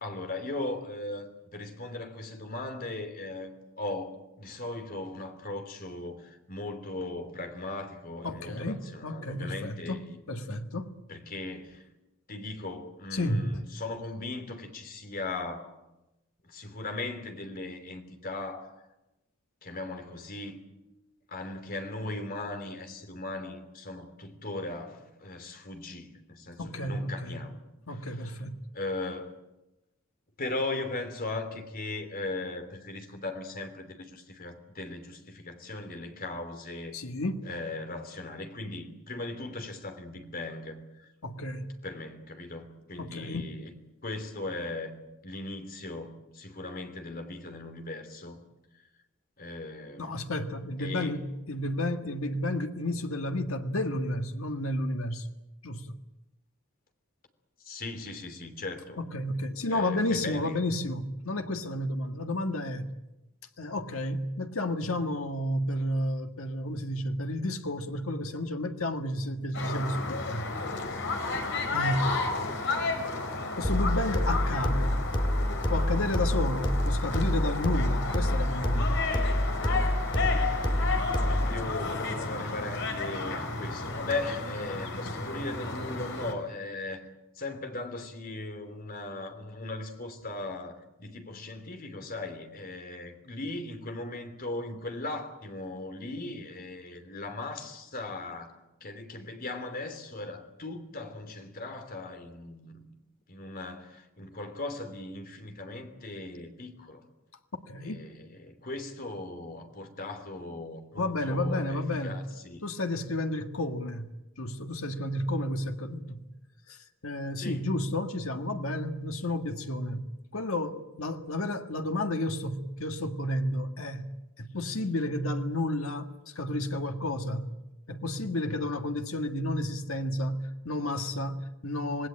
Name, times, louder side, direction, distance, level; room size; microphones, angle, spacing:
voice 1, 0.0-10.2 11.1-11.8 12.3-15.8 16.4-18.7 19.6-20.6 21.3-27.6 27.9-28.4 28.7-29.4 30.4-37.0 37.4-41.1 41.8-43.7 44.0-45.0 45.2-48.4 49.4-50.2 50.8-51.1 57.6-59.0 59.7-60.6 81.3-87.1 87.3-102.8 103.3-107.0 107.8-112.6 117.4-117.7, left 2 dB, 45° left, 3.2 m, -38 dB
voice 2, 8.2-10.0 10.3-10.9 13.1-13.6 26.6-27.4 27.9-28.6 36.9-37.5 41.2-41.7 43.0-43.5 50.0-55.3 55.6-56.0 59.0-62.9 63.6-70.5 70.8-70.9 71.7-72.2 73.6-75.0 75.7-78.9 107.5-108.0 111.0-112.2 112.6-114.1 114.4-116.2 116.7-116.8 117.0-120.1 120.3-127.5 127.9-132.1, left 1 dB, 80° left, 1.7 m, -31 dB
sound 1, 69.5-86.3, left 3 dB, 60° left, 4.1 m, -33 dB
sound 2, 73.6-81.6, equal, 25° left, 2.4 m, -28 dB
26.0 x 19.0 x 8.9 m
head